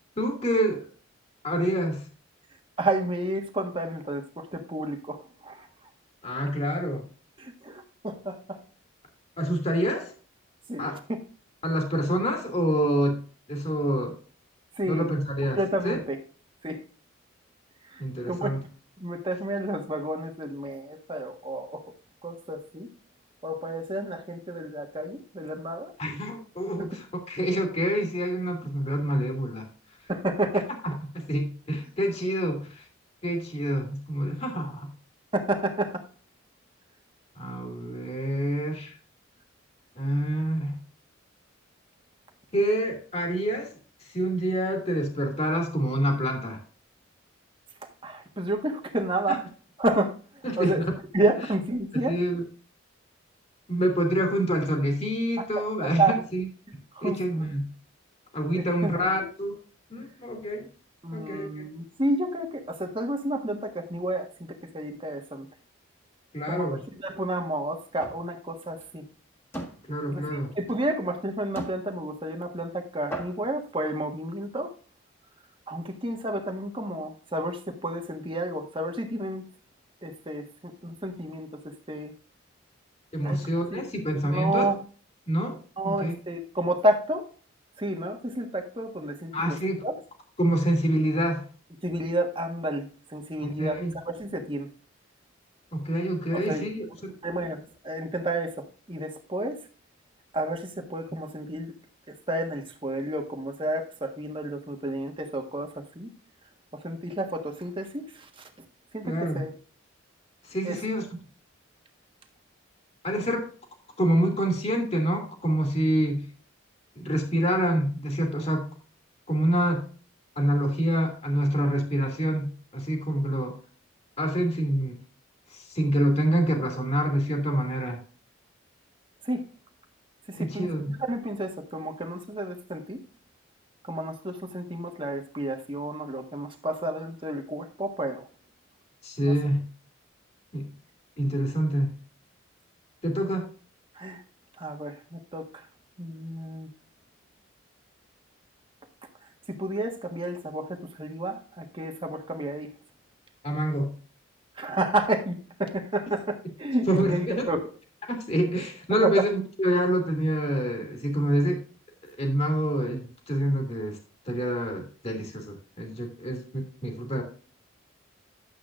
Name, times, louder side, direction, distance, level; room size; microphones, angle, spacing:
voice 1, 0.2-0.9 1.4-2.0 6.2-7.0 9.4-10.1 10.8-11.0 11.6-13.2 13.5-14.1 14.9-15.6 15.8-16.0 18.0-18.6 26.0-29.7 30.8-32.8 33.2-34.9 37.4-39.0 40.0-40.8 42.5-43.7 44.1-46.6 49.3-49.4 50.4-50.9 52.1-52.4 53.7-56.4 57.0-57.7 58.3-59.6 59.9-60.7 61.1-61.6 66.3-66.8 69.9-70.5 83.1-84.7 85.3-85.6 85.8-86.1 89.3-89.9 90.4-91.5 93.4-93.9 95.7-97.2 109.0-109.4 110.5-111.0 113.0-113.5 114.0-116.3 117.0-118.7 119.3-119.8 120.4-122.5 122.7-123.5 124.2-125.0 125.5-128.0 130.4-130.9 139.0-139.6 140.5-140.7 141.2-141.9 143.0-143.5 153.4-153.9 156.9-157.4 158.1-161.6 162.2-164.0 164.3-167.2, right 1 dB, 30° left, 2.3 m, -27 dB
voice 2, 2.8-5.7 7.4-8.6 10.7-11.2 14.8-15.1 15.5-16.2 16.6-16.8 17.9-18.5 19.0-21.8 22.2-22.9 23.4-25.9 26.8-26.9 30.1-30.7 35.3-36.0 48.0-49.4 49.8-50.1 50.6-50.8 51.1-52.2 55.4-56.2 56.9-57.2 58.5-59.2 61.0-65.5 66.5-66.8 67.0-69.0 70.1-74.7 75.7-79.4 80.0-82.1 83.2-83.4 83.7-83.8 84.2-84.8 85.8-87.3 87.8-89.6 89.8-89.9 91.8-93.8 94.0-94.7 96.3-96.6 97.2-99.6 100.3-101.7 102.1-106.1 106.7-108.5 108.9-109.5 110.6-110.8 129.2-129.4 130.3-130.7 131.0-133.0 133.9-138.2 139.2-139.3 143.9-144.2 144.6-145.6 146.0-146.7 149.5-152.7 154.6-157.7 159.0-159.3, right 1 dB, 25° right, 1.4 m, -30 dB
sound 1, 68.0-68.3 68.7-68.9 69.5-69.8 70.7-70.8 71.6-71.8 72.6-72.7 73.1-73.5, right 1 dB, 10° left, 1.6 m, -36 dB
12.0 x 8.0 x 2.5 m
head